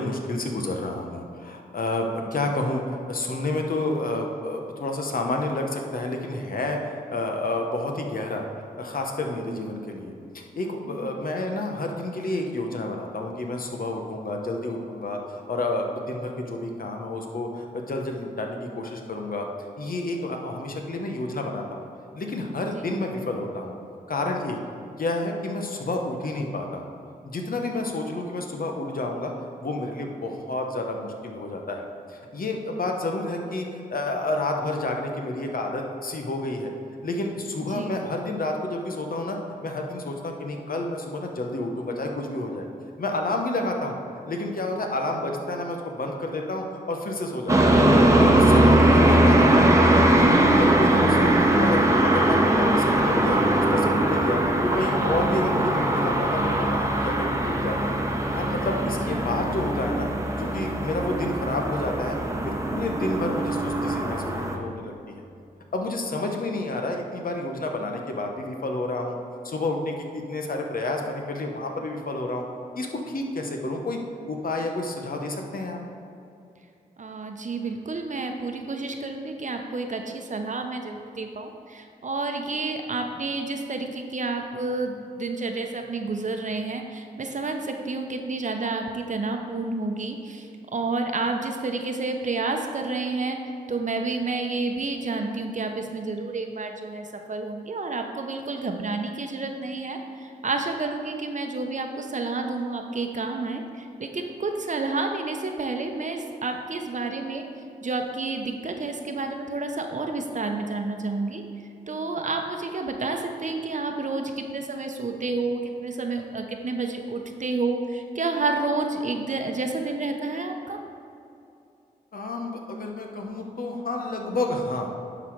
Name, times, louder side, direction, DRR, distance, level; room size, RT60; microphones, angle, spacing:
voice 1, 0.0-19.5 19.8-21.9 22.2-23.7 24.1-24.6 25.0-26.9 27.2-29.3 29.6-36.7 37.0-42.7 43.0-44.0 44.3-47.8 48.2-58.0 58.3-60.1 60.4-62.2 62.4-65.2 65.7-69.2 69.4-72.4 72.8-74.0 74.3-75.8 122.1-124.9, left 2 dB, 60° left, 2 dB, 1.0 m, -30 dB
voice 2, 10.9-11.2 22.7-22.8 37.6-38.0 43.5-43.6 59.1-59.5 77.0-93.4 93.7-107.4 107.8-111.4 111.9-120.8, right 3 dB, 50° right, 4 dB, 0.8 m, -30 dB
sound 1, 47.5-64.6, right 1 dB, 20° right, 0.9 m, -21 dB
11.0 x 4.1 x 4.6 m, 2.6 s
cardioid pair, 60°, 16 cm